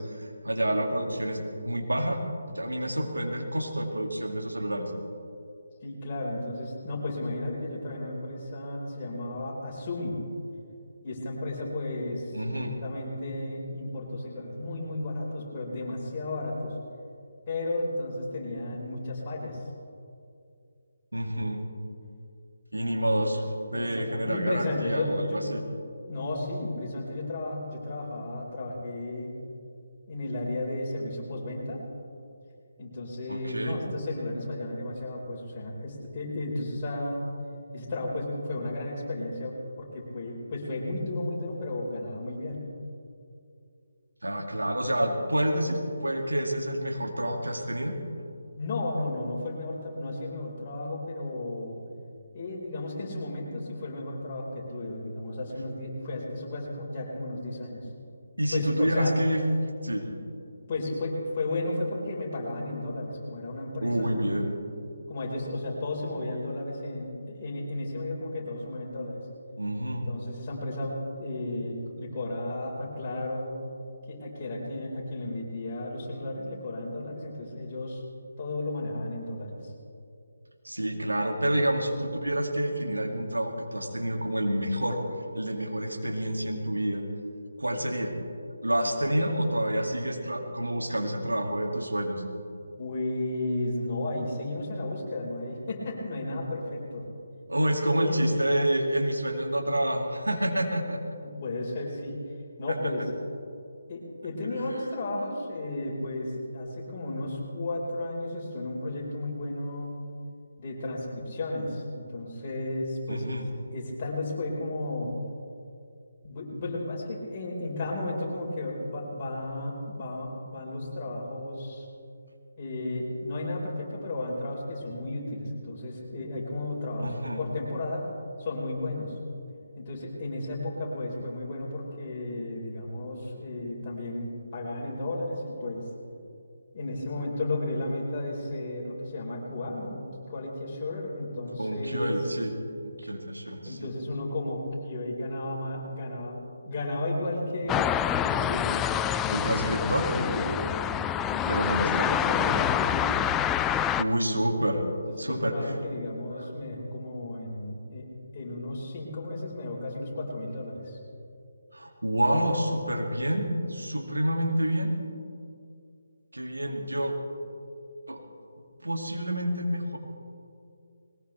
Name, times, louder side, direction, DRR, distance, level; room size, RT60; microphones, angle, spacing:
voice 1, 0.0-4.9 12.3-12.7 21.1-21.6 22.7-25.6 33.3-33.8 44.2-48.0 58.4-59.5 59.8-60.1 63.8-64.5 69.6-70.1 80.6-85.0 85.3-87.0 87.6-88.1 88.6-92.2 97.5-101.2 102.7-102.9 113.1-113.4 127.0-127.4 141.6-142.5 143.0-143.8 149.3-150.1 151.5-152.3 154.0-154.8 155.2-155.8 156.4-156.5 161.7-164.9 166.3-167.1 168.1-168.2 168.8-170.0, right 1 dB, 85° right, 2 dB, 2.5 m, -28 dB
voice 2, 5.8-10.2 11.0-16.7 17.5-19.6 22.7-23.2 23.7-25.5 26.1-29.3 30.1-31.8 32.8-37.3 37.7-42.6 48.5-51.8 52.3-57.9 58.5-59.2 60.7-64.4 65.1-69.2 70.1-73.6 74.1-78.0 78.4-79.7 92.8-97.1 97.8-98.2 101.2-102.2 102.6-103.0 103.9-110.0 110.6-113.3 113.7-115.2 116.2-121.9 122.6-128.1 128.4-129.1 129.8-135.8 136.7-140.0 140.3-142.2 143.6-148.9 149.2-149.5 149.8-150.6 151.3-153.3 155.3-158.1 158.3-161.0, left 2 dB, 30° left, -4 dB, 4.8 m, -33 dB
sound 1, 147.7-154.0, left 10 dB, 10° left, 0.3 m, -27 dB
21.5 x 19.5 x 3.4 m, 2.5 s
figure-of-eight pair, 150°, 0 cm